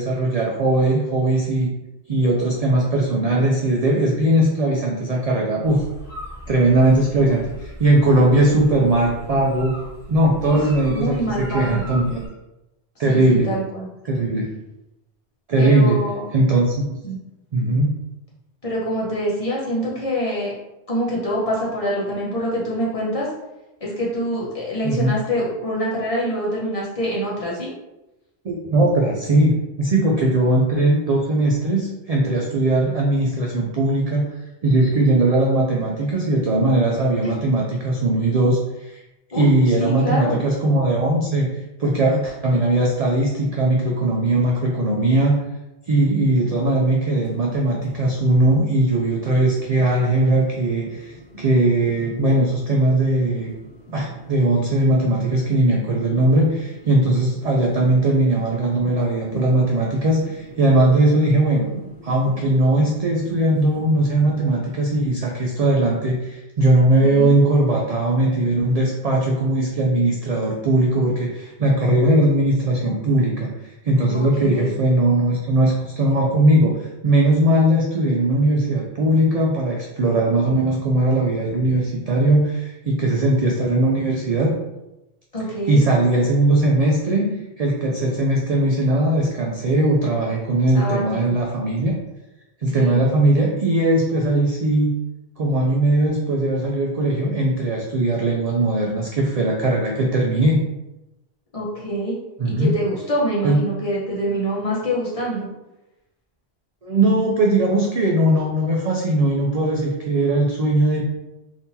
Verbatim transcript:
desarrollar hobby- hobbies y, y otros temas personales y es, de- es bien esclavizante esa carrera, uf, tremendamente esclavizante. Y en Colombia es súper mal pago, no, todos los médicos Muy aquí mal se quejan pago. también, Sí, sí, terrible, tal cual. terrible, terrible. Pero, Entonces, ujú, pero como te decía, siento que como que todo pasa por algo. También por lo que tú me cuentas, es que tú eh, ujú. leccionaste por una carrera y luego terminaste en otra, ¿sí? Otra, sí, sí, porque yo entré dos semestres, entré a estudiar administración pública y yo escribiéndole a las matemáticas y de todas maneras había Sí. matemáticas uno y dos Uf, y eran sí, claro. matemáticas como de once porque a- también había estadística, microeconomía, macroeconomía y, y de todas maneras me quedé en matemáticas uno y yo vi otra vez que álgebra, que, que bueno, esos temas de, ah, de once de matemáticas que ni me acuerdo el nombre y entonces allá también terminé amargándome la vida por las matemáticas y además de eso dije, bueno, aunque no esté estudiando, no sea matemáticas y saque esto adelante, yo no me veo Sí. encorbatado metido en un despacho como disque administrador público, porque la carrera era administración pública. Entonces lo Ok. que dije fue, no, no, esto no es, esto no va conmigo. Menos mal la estudié en una universidad pública para explorar más o menos cómo era la vida del universitario y qué se sentía estar en la universidad. Y Ok. salí el segundo semestre, el tercer semestre no hice nada, descansé o trabajé con el tema de Sabático. la familia el tema de Sí. la familia y después ahí sí, como año y medio después de haber salido del colegio, entré a estudiar lenguas modernas, que fue la carrera que terminé. Ok. Y que Ujú. te gustó, me Eh, imagino que te terminó más que gustando. No, pues digamos que no, no, no me fascinó y no puedo decir que era el sueño de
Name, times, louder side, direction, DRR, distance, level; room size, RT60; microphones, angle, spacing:
voice 1, 0.0-1.7 2.1-5.8 6.5-9.8 10.1-12.3 13.0-13.5 14.0-14.5 15.5-16.0 16.3-16.9 17.5-17.9 24.8-25.1 28.4-34.3 34.6-39.0 39.3-41.5 41.8-45.4 45.9-53.5 53.9-61.7 62.0-84.6 85.7-92.0 92.6-94.9 95.4-100.6 102.4-102.7 103.4-103.6 106.8-111.0, right 1 dB, 55° right, -2 dB, 0.4 m, -19 dB
Catterline Harbour, 5.6-12.3, equal, 50° left, 1.4 m, -38 dB
voice 2, 10.4-11.8 13.1-13.9 15.6-16.2 17.0-17.2 18.6-20.5 20.9-23.3 23.8-27.7 39.3-39.5 39.8-40.4 67.0-67.3 74.1-74.7 85.3-85.8 90.7-91.0 92.7-93.0 101.5-102.2 102.4-105.5, equal, 35° left, -7 dB, 1.0 m, -25 dB
sound 1, 46.5-64.4, right 1 dB, 70° left, 0.8 m, -42 dB
3.6 x 2.7 x 2.7 m, 0.97 s
omnidirectional pair, 1.1 m